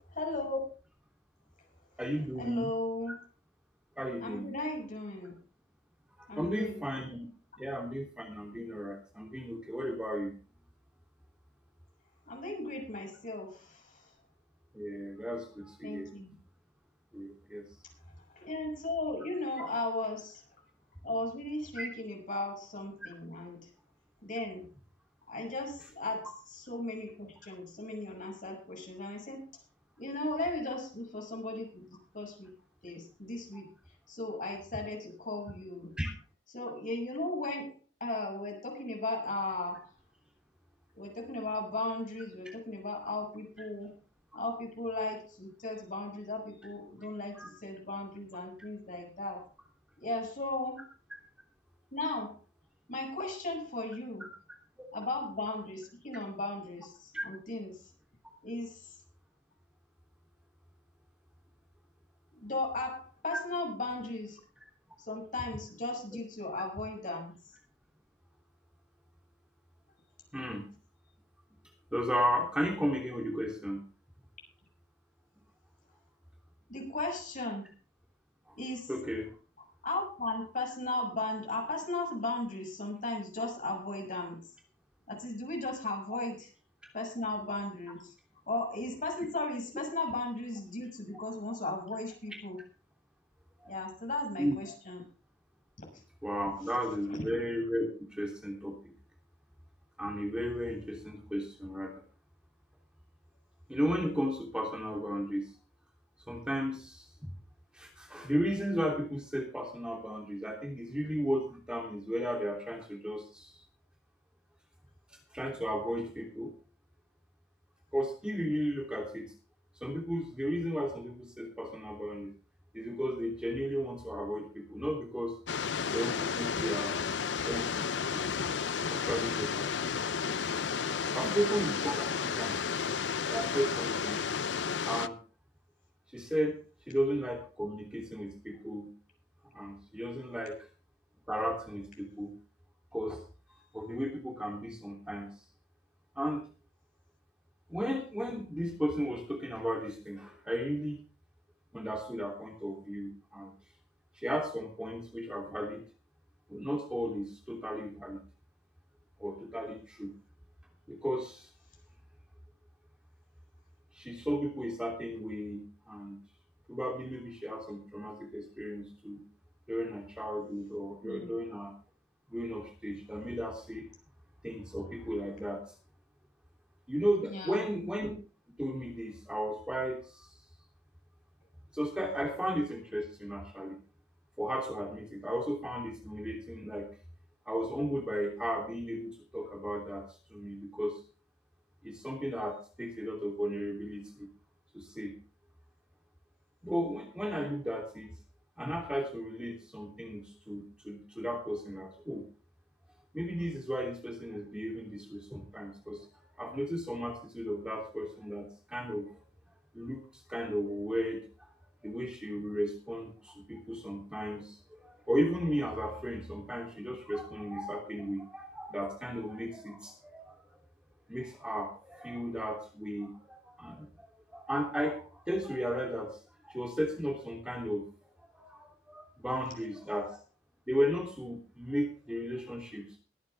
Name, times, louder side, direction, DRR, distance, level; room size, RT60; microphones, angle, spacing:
voice 1, 0.1-0.6 2.4-3.2 4.2-5.3 6.3-6.8 12.2-14.1 15.8-16.3 18.3-20.4 21.0-23.7 24.2-24.7 25.3-29.5 30.0-31.9 32.1-32.5 32.8-33.7 34.1-35.9 36.5-37.7 38.0-39.9 40.9-43.9 44.3-49.5 50.0-50.8 51.9-52.4 52.9-54.3 54.9-57.9 58.4-59.0 62.3-64.4 65.0-67.4 76.7-77.7 78.6-78.9 79.8-84.5 85.1-86.5 86.9-88.1 88.5-92.6 93.6-95.1 95.8-96.0 97.1-97.2 130.9-131.4 171.0-171.3 177.2-177.6, left 2 dB, 50° left, 1 dB, 6.7 m, -36 dB
voice 2, 2.0-2.7 4.0-4.5 6.2-7.2 7.6-10.3 14.7-16.1 17.1-17.6 19.6-19.7 21.8-21.9 36.0-36.1 47.4-47.5 57.1-57.2 70.3-70.6 71.9-73.8 78.5-78.6 78.9-79.3 93.6-93.7 94.4-94.6 96.2-98.9 100.0-102.0 103.7-105.5 106.3-107.3 107.7-113.6 115.3-116.5 117.9-119.3 119.8-122.3 122.7-125.3 125.9-126.9 127.4-128.2 128.9-129.7 131.1-132.6 133.3-134.3 134.8-135.2 136.1-136.6 136.9-138.9 139.5-140.6 141.3-142.3 142.9-143.2 143.7-145.3 146.1-146.4 147.7-151.0 151.7-153.5 154.2-155.8 156.5-158.2 159.2-160.1 160.9-161.5 163.9-166.2 166.7-169.2 169.7-171.7 172.3-173.8 174.4-175.6 176.9-178.1 178.6-180.3 181.7-183.8 184.4-186.9 187.5-190.0 190.3-191.0 191.8-194.3 194.7-195.1 196.6-198.1 198.6-202.2 203.1-206.1 206.4-209.2 209.7-210.0 210.3-211.2 211.8-220.6 221.1-226.2 226.4-227.8 228.3-230.2 230.7-232.9, equal, 5° right, 0 dB, 3.2 m, -35 dB
sound 1, 125.5-135.1, left 6 dB, 80° left, 0.6 m, -32 dB
22.5 x 9.5 x 3.5 m, 0.36 s
head